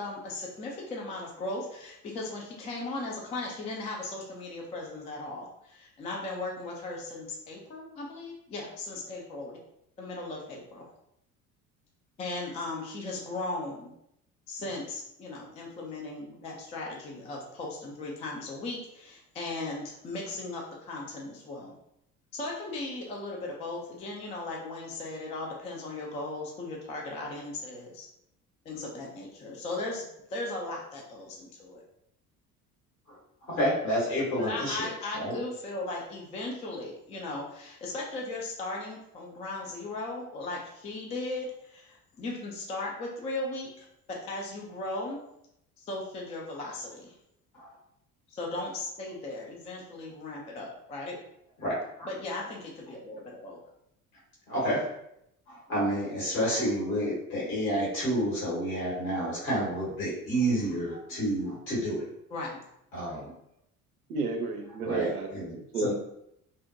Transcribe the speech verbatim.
um, a significant amount of growth, because when she came on as a client, she didn't have a social media presence at all. And I've been working with her since April, I believe. Yeah, since April, the middle of April. And um, she has grown since, you know, implementing that strategy of posting three times a week and mixing up the content as well. So it can be a little bit of both. Again, you know, like Wayne said, it all depends on your goals, who your target audience is, things of that nature. So there's there's a lot that goes into it. Okay, that's April of this year. I, I do feel like eventually, you know, especially if you're starting from ground zero, like she did, you can start with three a week, but as you grow, so should your velocity. So don't stay there. Eventually ramp it up, right? Right. But yeah, I think it could be a little bit of both. Okay. I mean, especially with the A I tools that we have now, it's kind of a little bit easier to to do it. Right. Um, yeah, I agree. Right. And so,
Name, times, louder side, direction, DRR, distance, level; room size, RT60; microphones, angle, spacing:
voice 1, 0.0-9.6 10.0-10.9 12.2-13.9 14.5-21.8 22.3-28.1 28.7-31.8 34.4-45.2 45.8-47.2 48.3-51.2 52.0-53.6 62.3-62.6, left 2 dB, 15° left, -2 dB, 0.3 m, -37 dB
voice 2, 33.5-34.9 35.2-35.3 47.6-47.7 51.6-52.1 54.5-54.8 55.5-62.0 62.9-63.3 64.8-65.9, equal, 65° left, -6 dB, 1.4 m, -29 dB
voice 3, 64.1-65.3 65.5-65.9, right 3 dB, 75° right, 3 dB, 0.5 m, -31 dB
2.5 x 2.1 x 2.5 m, 0.77 s
figure-of-eight pair, 55°, 45 cm